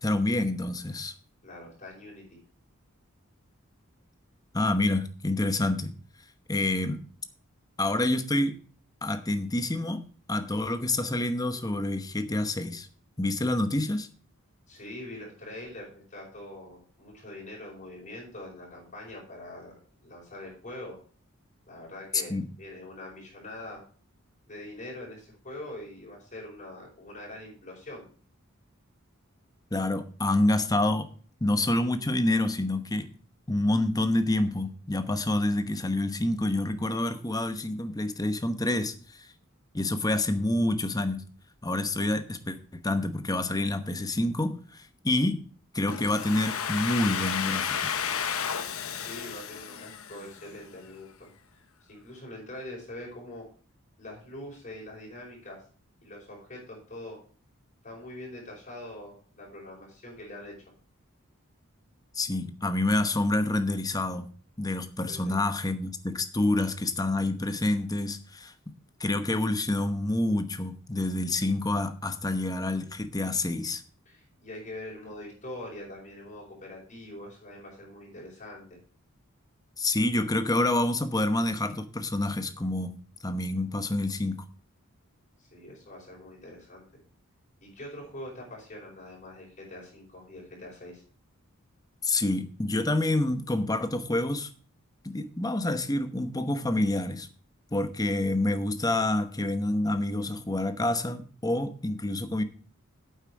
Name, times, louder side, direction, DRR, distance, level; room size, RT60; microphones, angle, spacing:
voice 1, 0.0-1.1 4.5-5.9 6.5-7.0 7.8-8.6 9.0-10.0 10.3-12.9 13.2-14.1 22.3-22.4 29.7-31.1 31.4-33.1 33.5-38.9 39.7-41.2 41.6-45.4 45.7-48.0 62.1-64.3 64.6-68.5 69.0-73.8 79.8-83.0 83.2-84.4 92.0-94.5 95.0-97.3 97.7-102.4, left 2 dB, 20° left, 10 dB, 1.0 m, -27 dB
voice 2, 1.4-2.4 14.7-19.7 20.0-21.0 21.7-23.8 24.5-28.0 48.9-51.3 51.8-53.5 54.0-55.6 56.0-57.2 57.8-60.6 65.1-65.4 74.0-78.7 85.4-86.8 87.6-91.0, left 1 dB, 40° left, -4 dB, 4.9 m, -43 dB
Domestic sounds home sounds, 45.9-50.6, left 7 dB, 80° left, 1.0 m, -32 dB
9.2 x 8.1 x 4.8 m, 0.42 s
head